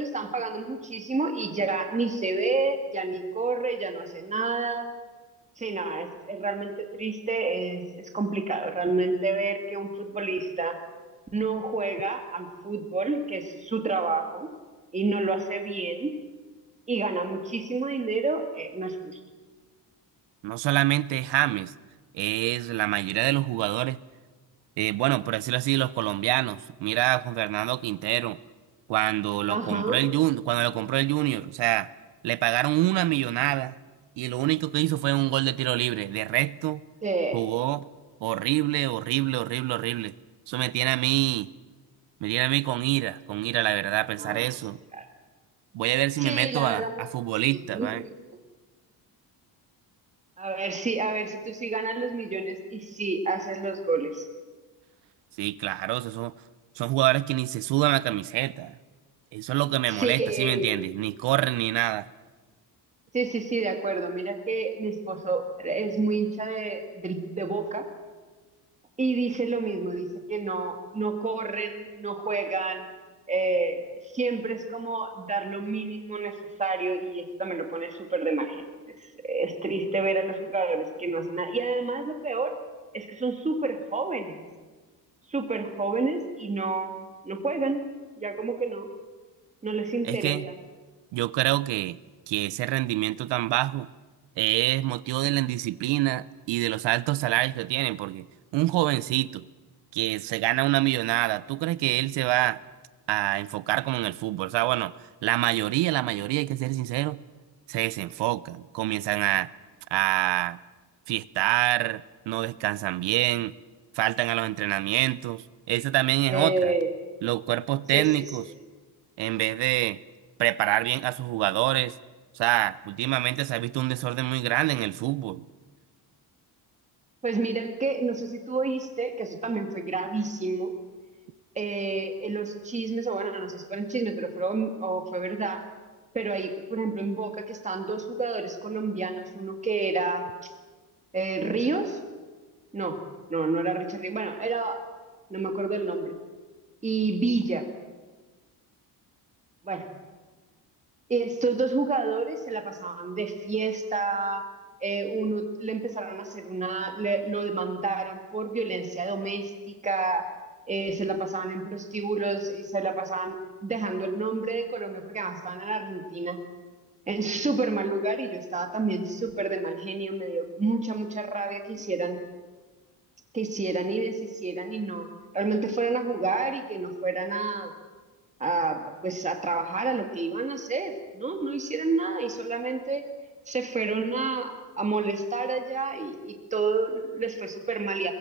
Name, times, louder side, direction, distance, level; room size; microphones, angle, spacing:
voice 1, 0.0-4.9 5.6-10.8 11.3-14.5 14.9-16.1 16.9-19.2 29.5-30.0 37.0-37.4 44.2-44.4 45.0-45.1 46.2-48.1 50.4-54.3 59.9-60.8 63.1-67.9 69.0-72.9 73.3-73.9 74.1-78.7 79.2-82.6 82.9-84.4 85.3-87.0 87.2-87.8 88.2-88.9 89.6-90.4 116.3-116.9 117.9-118.2 127.2-130.7 131.6-135.7 136.1-140.5 141.1-142.0 142.7-143.0 143.3-144.8 145.3-146.1 146.8-147.7 149.6-149.9 151.1-154.4 154.8-160.3 160.7-166.4 167.1-172.2 173.3-175.1 175.3-177.7 178.4-183.1 183.5-188.1, right 3 dB, 15° right, 2.2 m, -29 dB
voice 2, 20.4-21.7 22.1-24.0 24.8-28.4 28.9-31.9 32.2-33.7 34.2-36.8 37.3-37.9 38.2-40.1 40.5-41.5 42.2-44.8 45.7-48.0 55.4-56.3 56.8-58.8 59.3-62.1 90.0-90.5 91.1-92.0 92.3-93.9 94.4-98.3 98.5-99.5 99.9-102.6 103.1-104.9 105.2-107.2 107.7-109.5 109.9-110.6 111.1-113.5 114.0-115.4 115.7-116.7 117.2-118.5 119.2-120.0 120.4-121.9 122.3-125.4, right 17 dB, 90° right, 0.8 m, -26 dB
23.0 x 21.0 x 7.6 m
cardioid pair, 170°, 41 cm